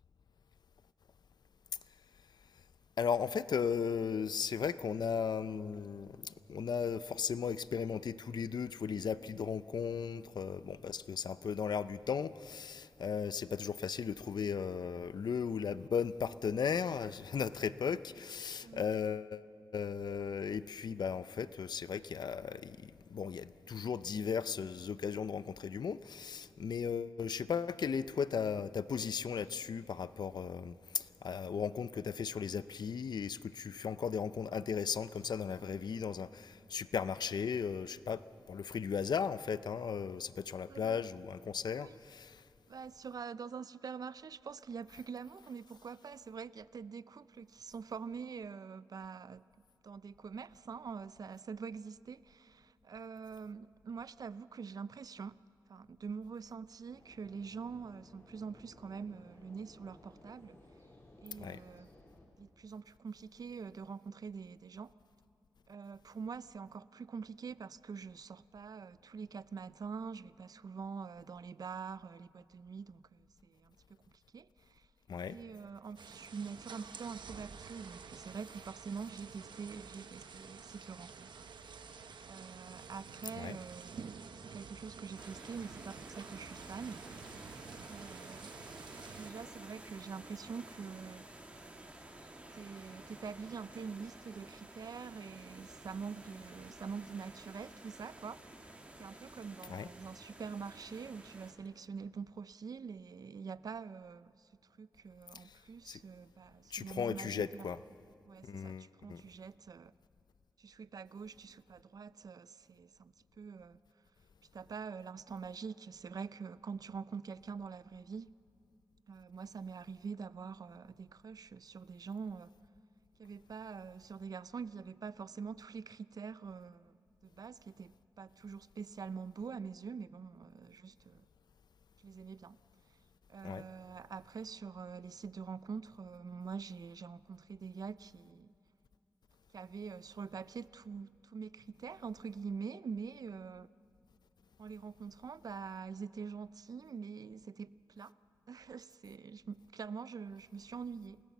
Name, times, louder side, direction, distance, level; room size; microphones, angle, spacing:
voice 1, 3.0-19.4 19.7-42.4 61.4-61.6 75.1-75.4 83.3-83.6 99.7-99.9 105.3-105.6 105.9-106.0 106.7-107.8 108.4-109.2 133.4-133.6, left 6 dB, 65° left, 0.5 m, -36 dB
voice 2, 40.7-41.0 41.7-42.0 42.7-49.4 49.8-55.4 55.7-60.6 61.2-61.9 62.4-64.9 65.7-73.8 74.3-74.9 75.3-81.5 82.2-84.1 84.5-87.1 87.9-88.5 89.2-91.3 92.5-98.4 99.0-104.5 104.8-107.7 108.3-109.9 110.6-113.8 114.5-118.3 119.1-122.5 123.2-126.9 127.2-131.2 132.0-132.6 133.3-138.5 139.5-143.7 144.6-148.1 148.5-151.2, right 5 dB, 55° right, 0.5 m, -45 dB
sound 1, 56.9-62.3, left 1 dB, 35° left, 4.0 m, -60 dB
sound 2, 76.0-89.3, right 5 dB, 85° right, 1.0 m, -50 dB
sound 3, 85.1-101.5, right 1 dB, 20° right, 2.3 m, -52 dB
29.5 x 18.0 x 7.1 m
wide cardioid pair, 160°, 8 cm